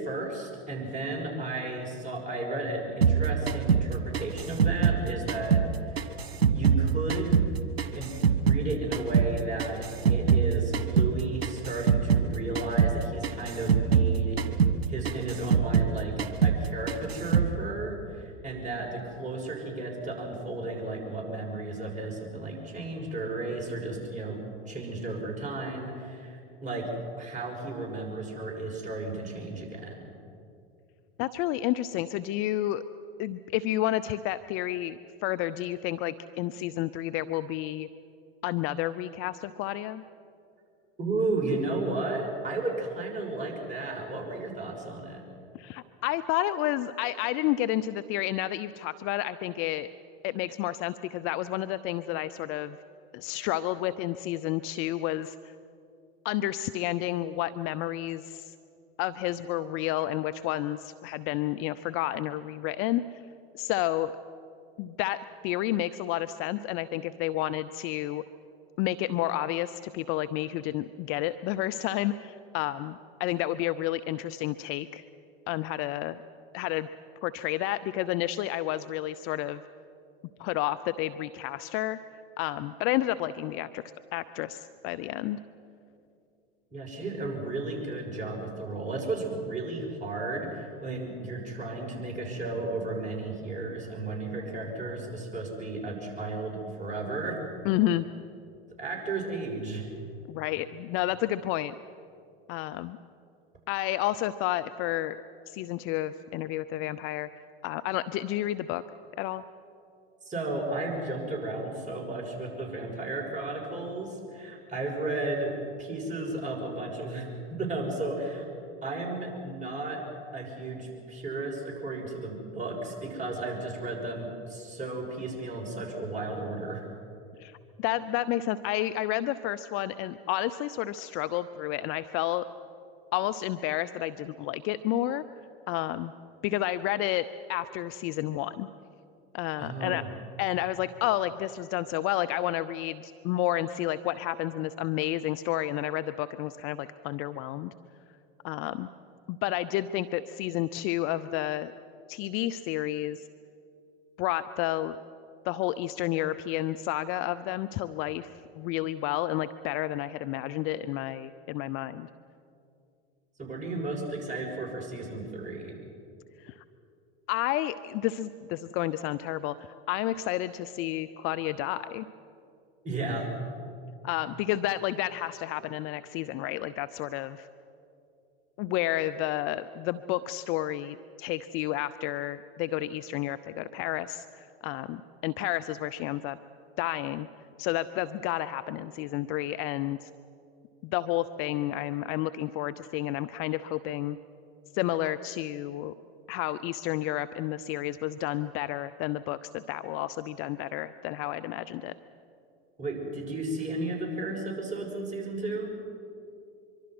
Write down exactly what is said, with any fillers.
first, and then I saw I read an interesting interpretation of that is that you could read it in a way that it is Louis starting to realize that he's kind of made his in his own mind like a caricature of her, and that the closer he gets to unfolding like what memories of his have been like changed or erased or just, you know, changed over time, like how he remembers her is starting to change again. That's really interesting. So do you, if you want to take that theory further, do you think like in season three there will be another recast of Claudia? Ooh, you know what? I would kind of like that. What were your thoughts on it? I thought it was, I, I didn't get into the theory, and now that you've talked about it, I think it, it makes more sense, because that was one of the things that I sort of struggled with in season two, was understanding what memories of his were real and which ones had been, you know, forgotten or rewritten. So that theory makes a lot of sense, and I think if they wanted to make it more obvious to people like me who didn't get it the first time, um, I think that would be a really interesting take on how to how to portray that, because initially I was really sort of put off that they'd recast her, um, but I ended up liking the actress actress by the end. Yeah, she did a really good job with the role. That's what's really hard when you're trying to make a show over many years and one of your characters is supposed to be a child forever. Mm-hmm. The actor's age. Right. No, that's a good point. Um, I also thought for season two of Interview with the Vampire, uh, I don't. Did, did you read the book at all? So I've jumped around so much with the Vampire Chronicles. I've read pieces of a bunch of them, so I'm not a huge purist according to the books because I've just read them so piecemeal in such a wild order. That that makes sense. I, I read the first one and honestly sort of struggled through it, and I felt almost embarrassed that I didn't like it more, um, because I read it after season one. Uh, and I, and I was like, oh, like this was done so well. Like I want to read more and see like what happens in this amazing story. And then I read the book and was kind of like underwhelmed. Um, but I did think that season two of the T V series brought the the whole Eastern European saga of them to life really well, and like better than I had imagined it in my in my mind. So what are you most excited for for season three? I, this is this is going to sound terrible. I'm excited to see Claudia die. Yeah. Um, because that like that has to happen in the next season, right? Like that's sort of where the the book story takes you after they go to Eastern Europe. They go to Paris, um, and Paris is where she ends up dying. So that that's got to happen in season three. And the whole thing, I'm I'm looking forward to seeing, and I'm kind of hoping similar to how Eastern Europe in the series was done better than the books, that that will also be done better than how I'd imagined it. Wait, did you see any of the Paris episodes in season two?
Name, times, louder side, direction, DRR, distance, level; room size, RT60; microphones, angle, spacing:
voice 1, 0.0-6.1 6.5-7.4 7.9-8.1 8.4-14.4 14.9-16.1 16.4-24.4 24.7-26.9 27.2-30.1 41.0-45.2 86.7-97.4 98.8-99.9 110.2-118.5 118.8-120.0 120.3-126.8 139.6-140.1 163.4-165.8 172.8-173.3 202.8-205.7, right 2 dB, 25° right, 0 dB, 6.7 m, -34 dB
sound 1, 3.0-5.7 6.0-8.7 8.9-12.3 12.5-13.0 13.2-15.9 16.2-16.6 16.9-17.5, right 7 dB, 80° right, 1.4 m, -24 dB
voice 2, 31.2-32.8 33.2-37.9 38.4-40.0 45.6-49.9 50.2-52.8 53.1-55.5 56.2-58.5 59.0-63.0 63.5-64.1 64.8-68.2 68.8-75.0 75.5-76.2 76.5-76.9 77.2-79.6 80.4-82.0 82.4-83.8 84.1-85.4 97.6-98.1 100.3-101.7 102.5-103.0 103.7-105.2 105.5-107.3 107.6-108.8 109.2-109.4 127.4-132.5 133.1-135.2 135.7-136.1 136.4-138.7 139.3-140.0 140.4-147.7 148.4-148.9 149.3-151.7 152.1-153.2 154.2-155.0 155.4-162.1 166.4-166.6 167.3-172.1 174.0-177.5 178.6-186.4 186.8-187.3 187.6-190.1 190.8-194.2 194.7-195.9 196.3-201.9, left 14 dB, 45° left, 13 dB, 0.6 m, -30 dB
24.5 x 24.0 x 6.2 m, 2.6 s
hypercardioid pair, 90°, 30 cm